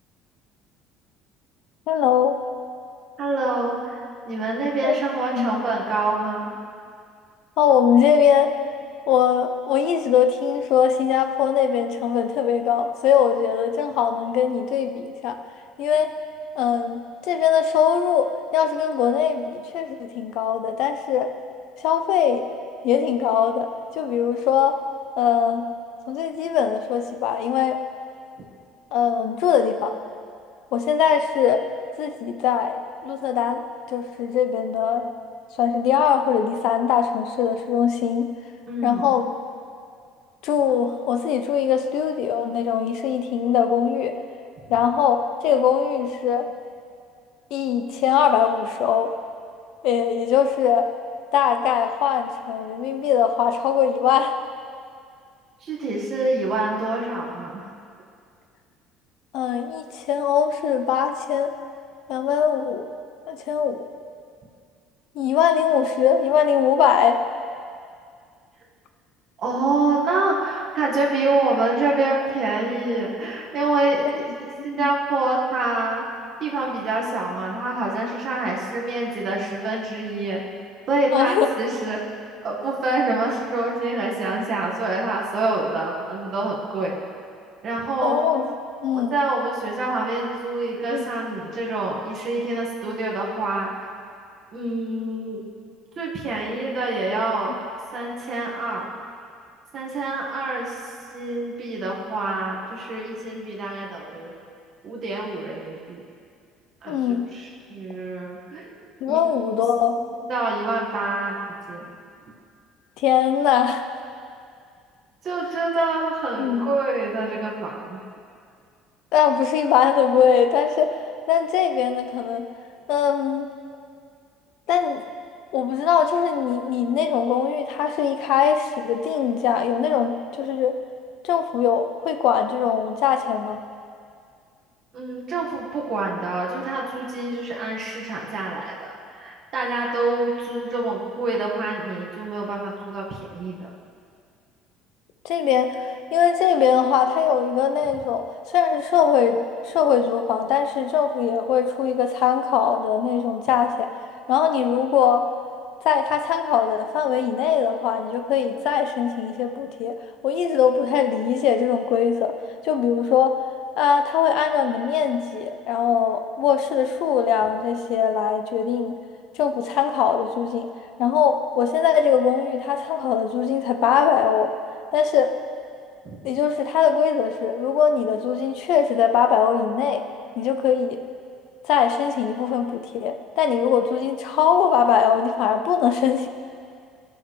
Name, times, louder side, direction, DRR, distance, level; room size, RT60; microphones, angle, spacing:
voice 1, 1.9-2.4 4.8-5.0 5.4-5.5 7.6-8.6 9.1-15.4 15.8-16.1 16.6-21.3 21.8-22.5 22.8-23.7 23.9-24.8 25.2-25.6 26.1-27.8 28.9-29.9 30.7-31.6 32.0-33.6 33.9-35.1 35.6-38.3 38.8-39.3 40.4-44.1 44.7-46.5 47.5-49.1 49.8-50.9 51.3-54.4 59.3-61.5 62.1-62.8 63.3-63.8 65.2-67.2 74.6-74.9 81.1-81.5 88.0-88.5 88.8-89.1 90.9-91.0 106.9-107.3 109.0-110.0 113.0-113.8 115.8-115.9 116.4-116.7 119.1-121.0 121.3-122.4 122.9-123.5 124.7-125.0 125.5-130.8 131.2-133.6 145.2-153.9 154.3-155.3 155.8-159.9 160.2-162.3 162.6-163.4 163.8-169.0 169.4-170.7 171.0-174.5 174.9-175.4 176.2-180.0 180.4-181.0 181.7-186.3, left 8 dB, 70° left, 8 dB, 0.6 m, -21 dB
voice 2, 3.2-6.5 38.7-39.0 55.6-57.6 69.4-74.1 74.4-76.0 76.4-80.4 80.9-82.0 82.4-87.0 87.6-88.2 88.9-93.9 94.5-95.4 96.0-97.6 97.9-98.9 99.7-104.3 104.8-106.0 106.8-109.2 109.9-110.0 110.3-111.4 111.7-111.9 115.2-118.0 134.9-143.7 176.0-176.2, right 2 dB, 45° right, -3 dB, 1.4 m, -26 dB
14.0 x 6.2 x 3.1 m, 2.2 s
cardioid pair, 135°, 0 cm